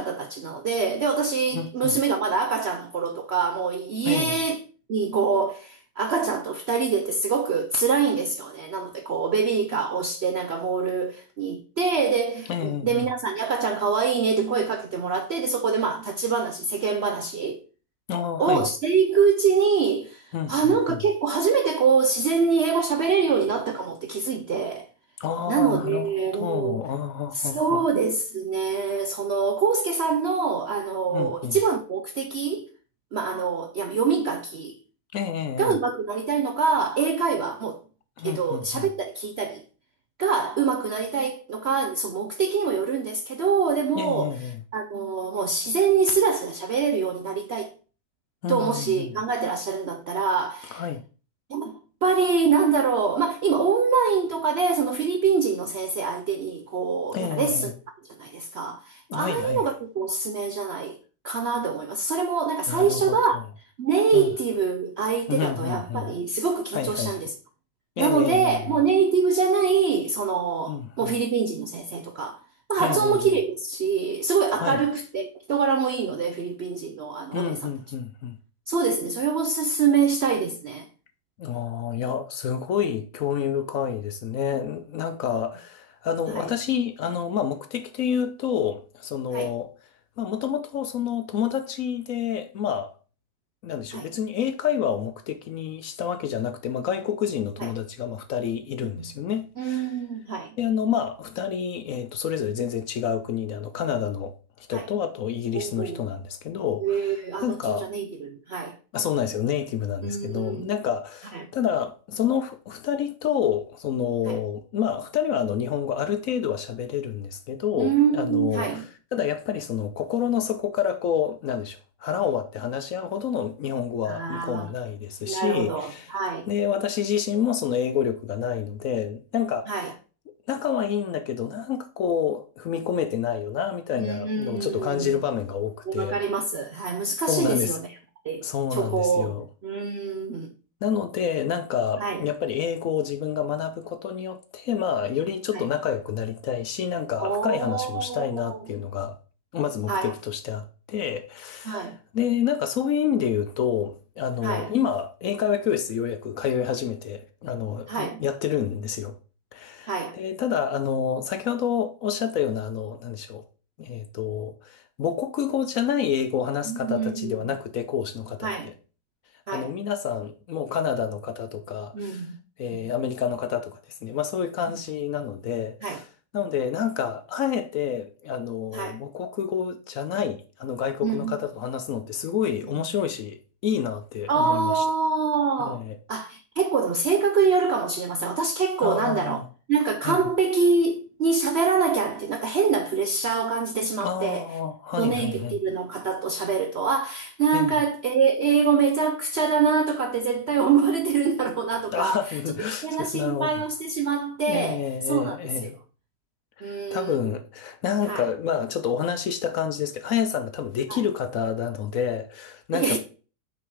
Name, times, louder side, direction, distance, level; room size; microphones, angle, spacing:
voice 1, 0.0-4.6 4.9-17.6 18.4-24.9 25.5-26.8 27.3-32.7 33.1-34.8 35.6-37.8 38.2-39.6 40.2-44.3 44.7-47.7 48.5-50.8 51.5-57.7 58.1-61.0 61.2-63.4 63.8-67.3 68.0-72.4 72.7-77.7 78.7-80.9 86.3-86.5 89.3-89.5 93.9-94.0 97.6-97.7 98.8-99.1 99.6-100.6 104.7-104.9 105.6-106.0 106.8-108.8 110.0-110.7 111.3-111.5 114.3-114.4 117.8-118.8 124.1-124.7 125.3-126.5 129.7-129.9 134.0-135.2 135.9-137.8 138.3-139.3 139.6-140.5 142.0-142.2 145.5-145.7 147.2-148.6 149.9-150.1 151.7-152.0 154.4-154.7 157.9-158.2 159.8-160.2 166.7-167.4 168.4-168.7 169.5-169.7 171.9-172.3 172.7-172.8 175.8-176.0 178.7-179.0 181.0-181.4 182.8-182.9 184.3-185.8 186.1-189.4 189.7-194.5 195.0-202.2 202.8-204.8 205.1-205.4 205.6-205.7 206.6-207.3 208.0-208.2 210.9-211.0 212.7-213.0, right 5 dB, 65° right, 0.6 m, -25 dB
voice 2, 1.5-2.0 4.0-4.4 12.5-13.0 18.1-18.7 20.3-21.0 25.2-26.1 26.3-27.8 31.1-31.6 35.1-35.8 38.2-38.9 43.9-44.6 48.4-49.2 50.7-51.0 57.1-57.7 59.1-59.6 62.7-63.4 64.1-64.3 65.3-66.2 66.7-67.2 68.0-68.6 70.7-71.1 72.8-73.4 74.5-74.8 77.3-78.4 81.4-89.7 90.2-92.9 93.6-100.0 100.6-107.1 107.4-107.9 108.9-126.1 126.5-129.7 130.5-136.2 137.3-137.8 138.4-139.4 140.8-149.2 149.5-159.2 159.5-163.4 163.8-168.7 169.5-172.3 172.6-176.1 176.3-184.9 185.6-186.0 188.8-189.5 190.0-190.3 194.0-195.6 197.5-197.8 201.9-203.5 204.5-205.8 206.6-213.0, left 8 dB, 65° left, 0.9 m, -28 dB
5.8 x 4.0 x 4.6 m
omnidirectional pair, 1.8 m